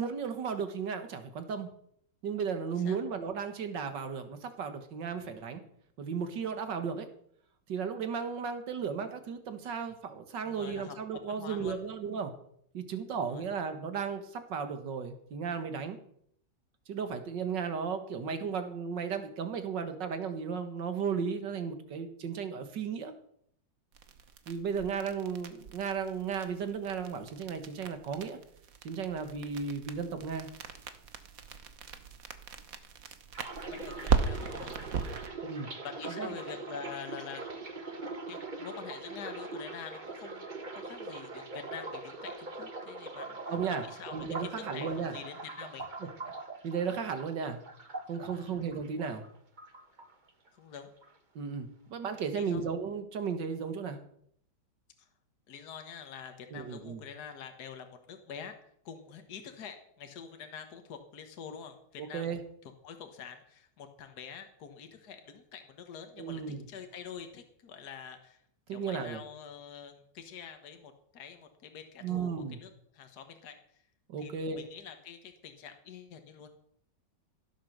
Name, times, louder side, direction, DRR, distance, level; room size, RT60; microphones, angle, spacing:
voice 1, 0.0-1.7 2.2-5.6 6.0-7.1 7.7-12.3 12.7-16.0 16.9-23.1 24.5-28.4 28.8-30.5 35.4-35.7 36.1-36.4 43.5-43.8 44.1-45.1 46.0-46.1 46.6-47.6 48.1-49.2 51.4-54.0 56.5-57.0 62.0-62.4 66.2-66.7 68.7-69.2 72.0-72.6 74.1-74.6, right 6 dB, 75° right, 8 dB, 2.1 m, -35 dB
voice 2, 10.4-11.0 11.3-11.8 13.2-13.4 33.6-34.8 35.8-37.4 38.3-40.5 40.8-45.9 48.3-48.6 50.6-50.9 52.3-52.6 55.5-58.5 58.9-62.3 62.8-68.4 68.7-73.6 74.2-76.5, left 7 dB, 65° left, 6 dB, 1.8 m, -46 dB
sound 1, 23.9-35.3, right 6 dB, 55° right, 1.4 m, -37 dB
sound 2, 33.3-49.3 49.6-50.5 50.8-51.1, right 3 dB, 30° right, 1.4 m, -42 dB
16.5 x 7.6 x 6.6 m, 0.67 s
omnidirectional pair, 1.9 m